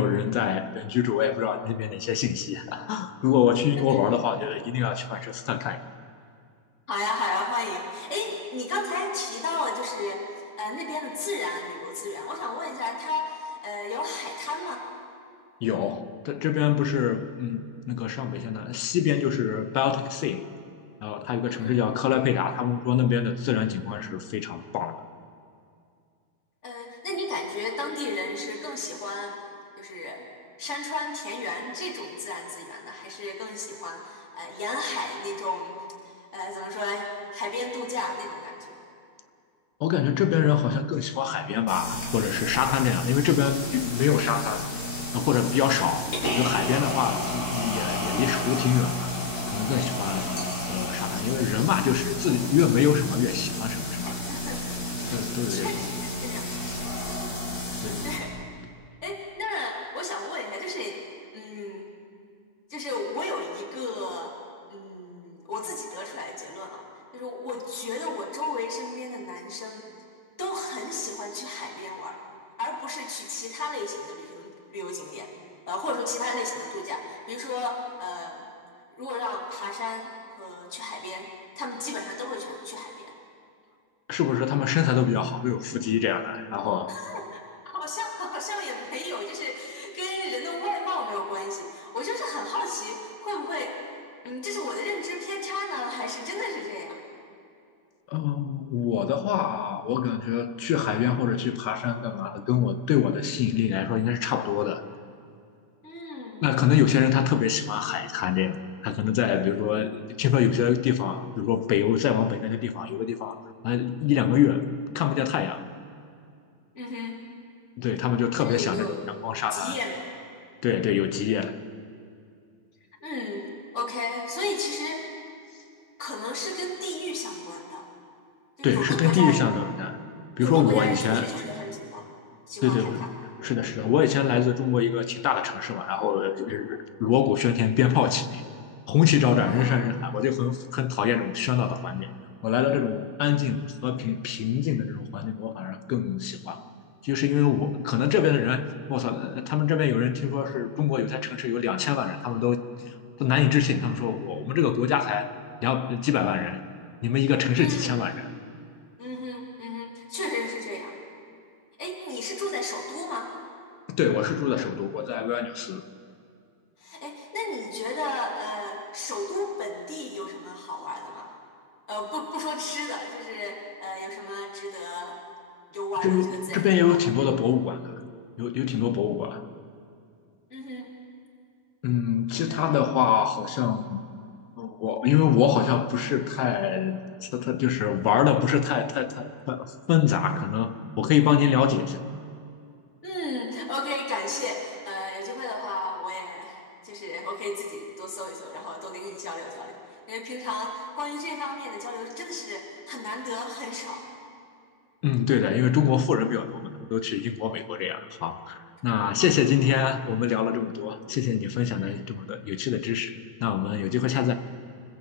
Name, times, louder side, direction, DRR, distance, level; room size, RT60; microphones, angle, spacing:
voice 1, 0.0-5.8 15.6-17.6 17.9-20.5 21.0-25.1 39.8-44.7 45.1-46.1 46.4-49.1 49.5-50.4 50.7-54.2 55.1-55.9 57.8-58.1 84.1-87.0 98.1-104.8 106.4-108.6 108.8-115.6 117.8-118.9 119.2-119.8 120.6-121.6 128.6-130.0 130.4-131.3 132.6-133.1 133.4-138.4 138.9-142.1 142.4-146.6 147.0-152.9 153.2-155.3 155.6-156.6 157.0-158.2 163.9-165.8 176.0-177.9 178.4-179.4 181.8-184.0 184.6-192.0 205.0-214.3, left 10 dB, 80° left, 11 dB, 2.9 m, -25 dB
voice 2, 6.9-10.2 10.6-14.9 21.5-21.9 26.6-29.4 29.8-30.3 30.6-38.7 50.1-50.5 54.2-54.6 55.0-55.2 55.5-56.5 57.8-58.4 59.0-61.0 61.3-61.9 62.7-64.4 64.7-69.9 70.4-72.2 72.6-75.3 75.7-78.5 79.0-81.3 81.6-83.1 86.9-93.8 94.2-97.0 105.8-106.5 116.7-117.2 118.4-119.1 119.5-120.1 123.0-123.5 123.7-125.1 125.5-125.7 126.0-127.9 128.6-129.4 130.4-132.1 132.5-133.1 139.5-139.8 157.5-157.9 159.0-160.9 161.8-163.3 166.8-171.3 171.9-175.2 175.7-177.0 177.3-177.5 180.5-180.9 182.5-182.6 193.0-204.1 209.2-209.3 211.8-212.0 214.1-214.2, left 3 dB, 20° left, 0 dB, 2.6 m, -33 dB
sound 1, 41.7-58.2, left 1 dB, 50° left, 5.3 m, -31 dB
29.0 x 20.5 x 7.9 m, 2.4 s
omnidirectional pair, 4.9 m